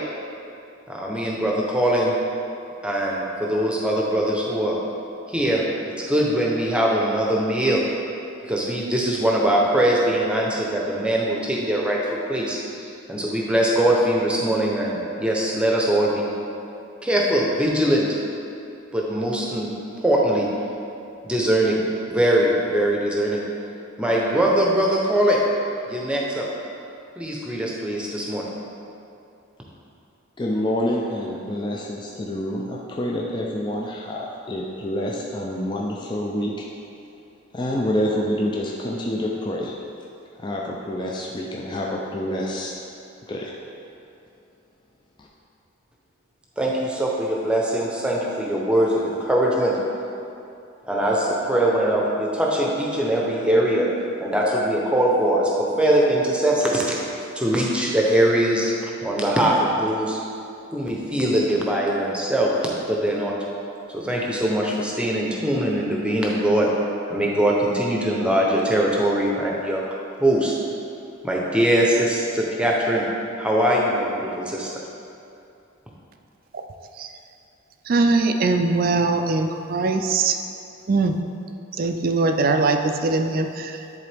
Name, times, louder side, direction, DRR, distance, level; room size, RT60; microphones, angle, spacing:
voice 1, 0.9-2.1 2.8-4.8 5.3-5.6 6.1-7.8 8.5-16.3 17.0-18.1 18.9-19.7 20.0-20.5 21.2-21.8 22.1-23.4 24.0-25.4 25.9-26.5 27.2-28.5 46.6-49.8 50.8-53.9 54.2-57.0 57.4-58.7 59.0-60.2 60.7-63.3 63.9-66.7 67.1-69.8 70.2-70.6 71.2-73.1 73.4-74.7, right 1 dB, 5° right, -3 dB, 0.7 m, -22 dB
voice 2, 30.4-36.7 37.5-39.7 40.4-42.7 43.3-43.5 45.2-45.3, left 1 dB, 20° left, -3 dB, 0.4 m, -27 dB
voice 3, 77.9-80.4 80.9-81.1 81.8-83.8, right 3 dB, 45° right, 6 dB, 0.4 m, -21 dB
10.5 x 3.9 x 3.4 m, 2.7 s
head